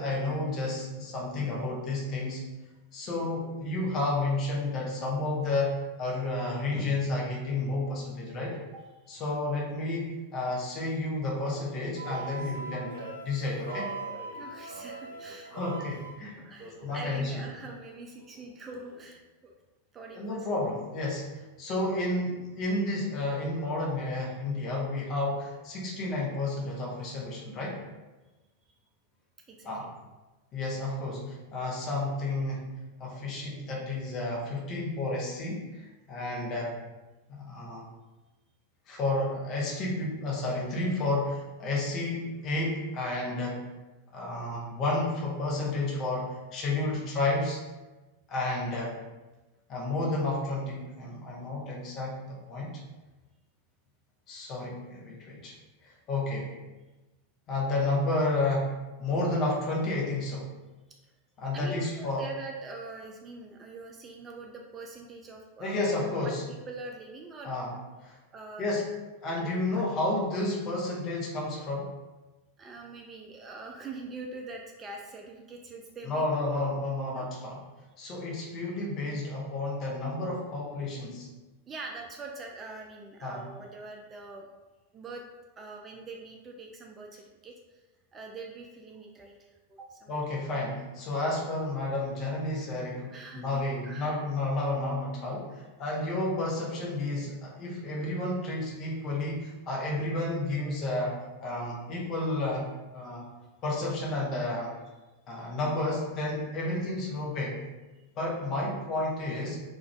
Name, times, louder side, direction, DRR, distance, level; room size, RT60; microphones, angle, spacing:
voice 1, 0.0-2.4 2.9-8.6 9.1-12.9 13.2-13.9 15.5-16.4 16.8-17.4 20.1-27.8 29.6-29.9 30.5-32.7 33.0-36.8 37.3-37.9 38.9-43.6 44.1-47.6 48.3-49.0 49.7-52.7 54.3-55.5 55.8-56.5 57.5-58.7 59.0-60.5 61.4-62.3 65.6-66.5 67.4-67.7 68.0-68.1 68.6-68.9 69.2-71.9 76.0-77.6 78.0-81.3 83.2-83.5 90.1-102.7 102.9-103.2 103.6-104.7 105.3-107.6 108.2-109.6, left 2 dB, 35° left, -3 dB, 0.8 m, -31 dB
voice 2, 8.7-9.1 14.3-15.5 16.4-19.5 19.9-20.5 29.5-29.9 61.5-65.9 66.2-67.5 68.3-68.7 69.4-69.8 72.6-76.3 77.1-77.3 81.7-84.5 84.9-85.2 85.6-87.8 88.1-90.2 93.1-94.2 96.0-96.1 107.9-108.0, right 3 dB, 25° right, 1 dB, 0.3 m, -44 dB
Male singing, 11.4-15.9 16.6-17.0 17.6-17.9 18.2-19.1, equal, 55° right, 0.9 m, -45 dB
Wind instrument woodwind instrument, 12.0-16.2, right 4 dB, 85° left, 0.4 m, -42 dB
2.4 x 2.3 x 3.0 m, 1.1 s
figure-of-eight pair, 90°, 0 cm